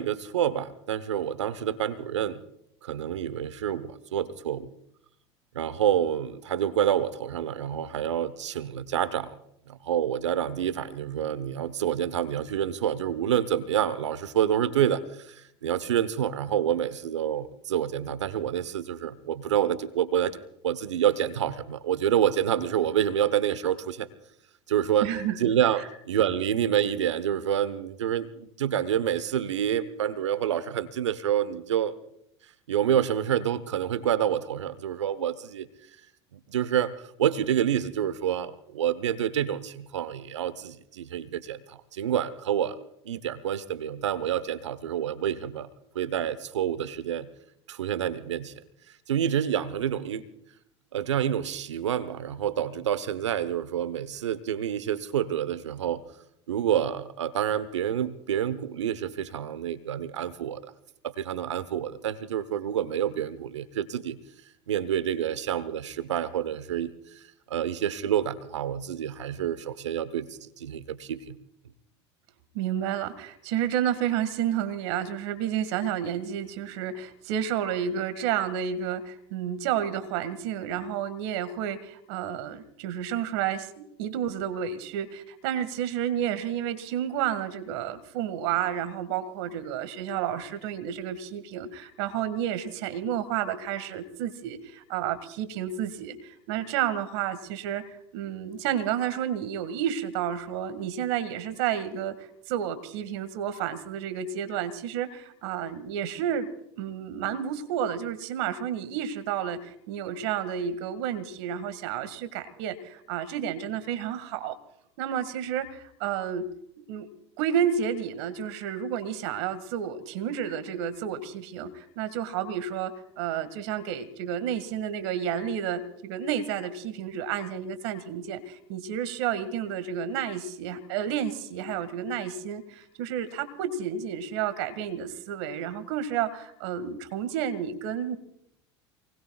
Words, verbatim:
的错吧，但是我当时的班主任可能以为是我做的错误，然后他就怪到我头上了，然后还要请了家长。然后我家长第一反应就是说：“你要自我检讨，你要去认错，就是无论怎么样，老师说的都是对的，你要去认错。”然后我每次都自我检讨，但是我那次就是我不知道我在我我在我自己要检讨什么，我觉得我检讨的是我为什么要在那个时候出现，就是说尽量远离你们一点，就是说就是就感觉每次离班主任或老师很近的时候，你就有没有什么事儿都可能会怪到我头上，就是说我自己就是我举这个例子，就是说我面对这种情况也要自己进行一个检讨，尽管和我一点关系都没有，但我要检讨，就是我为什么会在错误的时间出现在你面前，就一直养成这种一呃这样一种习惯吧，然后导致到现在，就是说每次经历一些挫折的时候，如果呃当然别人别人鼓励是非常那个那个安抚我的，呃非常能安抚我的，但是就是说如果没有别人鼓励，是自己面对这个项目的失败或者是呃一些失落感的话，我自己还是首先要对自己进行一个批评。明白了，其实真的非常心疼你啊，就是毕竟小小年纪，就是接受了一个这样的一个嗯教育的环境，然后你也会呃就是生出来一肚子的委屈，但是其实你也是因为听惯了这个父母啊，然后包括这个学校老师对你的这个批评，然后你也是潜移默化的开始自己啊、呃批评自己，那这样的话，其实嗯，像你刚才说，你有意识到说你现在也是在一个自我批评、自我反思的这个阶段，其实啊、也是嗯蛮不错的，就是起码说你意识到了你有这样的一个问题，然后想要去改变啊、这点真的非常好。那么其实呃嗯。归根结底呢，就是如果你想要自我停止的这个自我批评，那就好比说，呃，就像给这个内心的那个严厉的这个内在的批评者按下一个暂停键，你其实需要一定的这个耐习，呃，练习，还有这个耐心，就是它不仅仅是要改变你的思维，然后更是要呃重建你跟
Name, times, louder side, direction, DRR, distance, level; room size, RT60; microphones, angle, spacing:
voice 1, 0.0-2.4 2.8-4.7 5.5-9.3 9.7-20.4 20.6-24.1 24.7-25.1 25.4-31.9 32.7-35.7 36.3-36.9 37.2-42.8 43.0-45.7 45.9-47.3 47.7-48.5 49.1-50.2 50.9-56.0 56.5-60.7 61.0-64.2 64.7-66.9 67.5-71.4, right 10 dB, 85° right, 14 dB, 1.1 m, -28 dB
voice 2, 25.0-25.4 25.7-25.9 72.5-106.5 106.8-114.6 115.0-116.5 116.8-117.1 117.4-138.2, right 9 dB, 70° right, 11 dB, 2.0 m, -31 dB
28.0 x 20.0 x 2.4 m, 0.76 s
hypercardioid pair, 85°, 15 cm